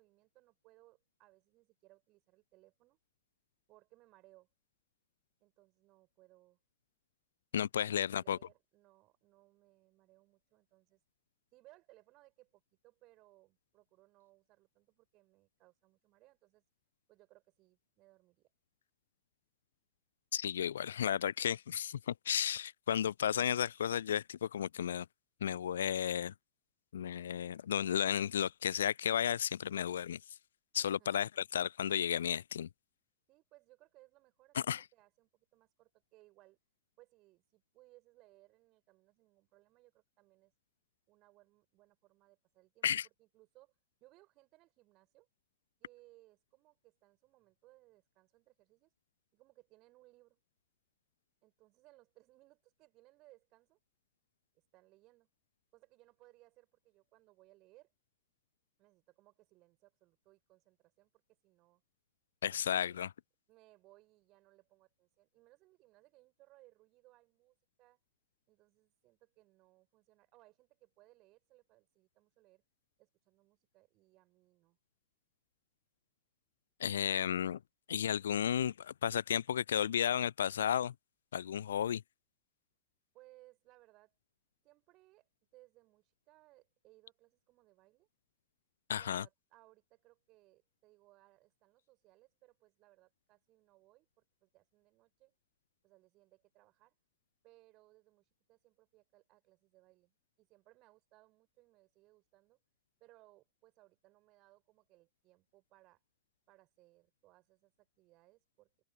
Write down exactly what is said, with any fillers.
movimiento no puedo a veces ni siquiera utilizar el teléfono porque me mareo. Entonces no puedo No puedes leer tampoco. leer, no, no me mareo mucho. Entonces sí veo el teléfono de que poquito, pero procuro no usarlo tanto porque me causa mucho mareo. Entonces, pues yo creo que sí me dormiría. Sí, yo igual. La verdad que cuando pasan esas cosas, yo es tipo como que me, me voy, me, lo, lo- en lo que sea que vaya, siempre me duermo. Solo para Ah, despertar cuando llegue a mi destino. sí, pues yo creo que es lo mejor, así se te hace un poquito más corto que igual, pues si, si pudieses leer en el camino sin ningún problema, yo creo que también es una buen- buena forma de pasar el tiempo, porque incluso yo veo gente en el gimnasio que es como que está en su momento de descanso entre ejercicios y como que tienen un libro. Entonces en los tres minutos que tienen de descanso están leyendo, cosa que yo no podría hacer porque yo cuando voy a leer necesito como que silencio absoluto y concentración porque si no me, Exacto. me voy y ya no le pongo atención. Y menos en el gimnasio que hay un chorro de ruido, hay música, entonces siento que no funciona. O oh, hay gente que puede leer, se le facilita mucho leer escuchando música y a mí no. Em, ¿y algún pasatiempo que quedó olvidado en el pasado? ¿Algún hobby? Pues la verdad, siempre desde muy chica he ido a clases como de baile. La Ajá. verdad, ahorita creo que, te digo, ah, están los sociales, pero pues la verdad casi no voy porque pues ya son de noche, pues al día siguiente hay que trabajar. Pero desde muy chiquita siempre fui a, cal- a clases de baile y siempre me ha gustado mucho y me sigue gustando, pero pues ahorita no me he dado como que el tiempo para, para hacer todas esas actividades porque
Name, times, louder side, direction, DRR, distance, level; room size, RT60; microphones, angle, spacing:
voice 1, 0.0-3.0 3.7-4.5 5.4-6.6 7.8-11.0 11.5-16.6 17.1-18.5 31.0-31.3 33.3-34.6 34.9-36.6 37.0-40.5 41.1-43.7 44.0-45.3 45.8-48.9 49.3-50.4 51.4-53.8 54.7-55.3 55.7-57.9 58.8-61.8 62.5-63.0 63.5-68.0 68.5-72.6 73.0-74.8 83.1-84.1 84.6-88.1 88.9-95.3 95.8-96.9 97.4-102.6 103.0-106.0 106.5-108.7, right 19 dB, 40° right, 5.9 m, -66 dB
voice 2, 7.5-8.4 20.3-25.1 25.4-26.3 26.9-30.2 30.7-32.7 34.5-34.8 42.8-43.1 62.4-63.1 76.8-77.6 77.9-80.9 81.3-82.0 88.9-89.3, left 9 dB, 65° left, 0.4 m, -33 dB
open air
figure-of-eight pair, 90°, 0 cm